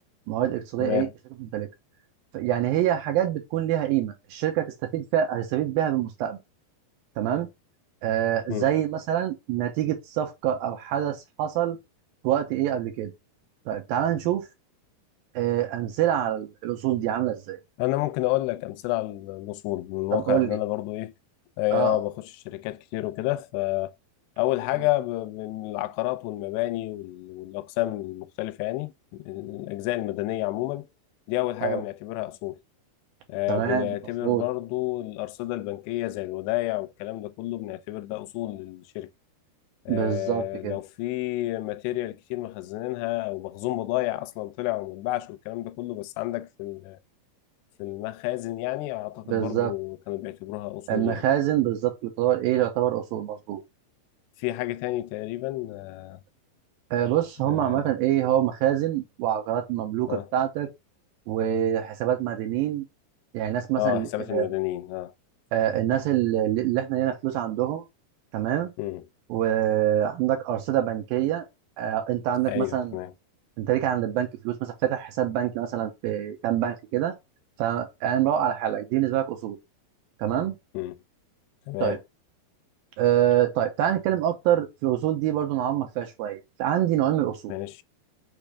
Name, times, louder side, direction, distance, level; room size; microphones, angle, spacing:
voice 1, 0.3-1.1 1.5-1.7 2.3-6.4 7.2-7.5 8.0-11.8 12.2-13.1 13.7-14.5 15.4-17.6 20.1-20.6 21.7-22.0 31.6-31.8 33.5-34.0 34.2-34.4 39.9-40.8 49.3-49.7 50.9-53.6 56.9-60.7 61.3-62.8 63.3-64.5 65.5-67.8 68.3-68.7 69.3-71.5 71.8-73.0 73.6-77.1 77.6-79.6 80.2-80.6 81.8-82.0 83.0-87.5, right 11 dB, 80° right, 2.2 m, -25 dB
voice 2, 0.8-1.1 8.5-8.7 17.8-21.1 21.6-23.9 24.4-30.9 31.3-32.6 33.3-39.1 39.9-47.0 47.8-51.3 54.4-56.2 57.4-57.8 60.1-60.3 63.8-65.1 68.8-69.1 72.5-73.1 80.7-81.0 81.7-82.0 87.5-87.8, left 18 dB, 90° left, 2.7 m, -30 dB
6.2 x 2.5 x 3.3 m
omnidirectional pair, 4.7 m